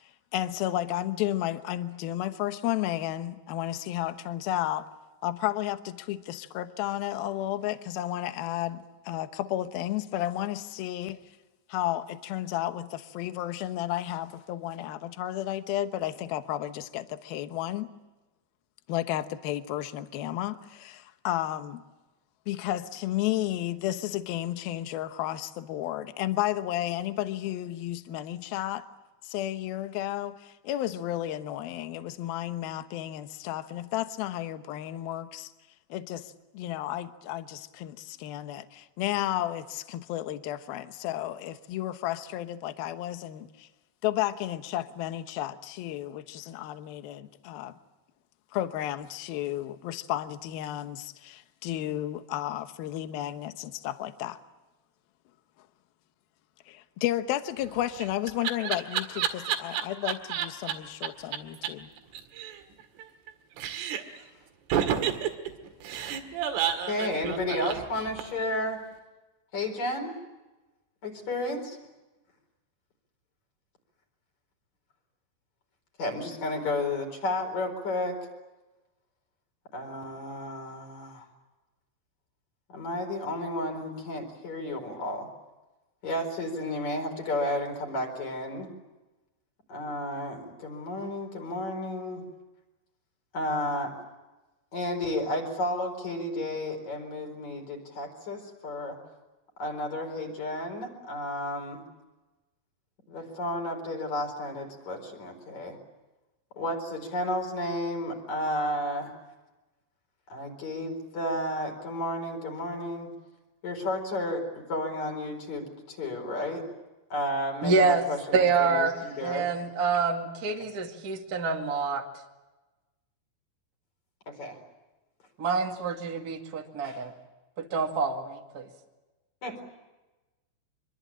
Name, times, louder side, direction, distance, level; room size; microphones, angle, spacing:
voice 1, 0.3-4.9 5.2-11.2 11.7-17.9 18.9-21.8 22.5-28.8 29.2-35.5 35.9-43.7 44.0-47.8 48.5-54.4 56.7-61.9, left 13 dB, 70° left, 2.4 m, -32 dB
Laughter, 57.6-60.7 61.0-61.1 61.3-61.4 61.6-61.7 62.0-63.3 63.6-64.2 64.7-68.5, right 9 dB, 85° right, 4.4 m, -30 dB
voice 2, 66.9-68.8 69.5-70.1 71.0-71.8 76.0-78.2 79.7-81.3 82.7-85.3 86.0-88.7 89.7-92.2 93.3-93.9 94.7-99.0 99.6-101.8 103.1-105.8 106.6-109.1 110.3-113.1 113.6-116.7 117.1-119.5 124.4-124.6 126.8-127.0 129.4-129.6, left 1 dB, 40° left, 5.1 m, -32 dB
voice 3, 117.6-118.0 118.3-122.0 125.4-127.1 127.7-128.7, right 4 dB, 45° right, 1.1 m, -27 dB
26.0 x 23.0 x 8.7 m
omnidirectional pair, 5.6 m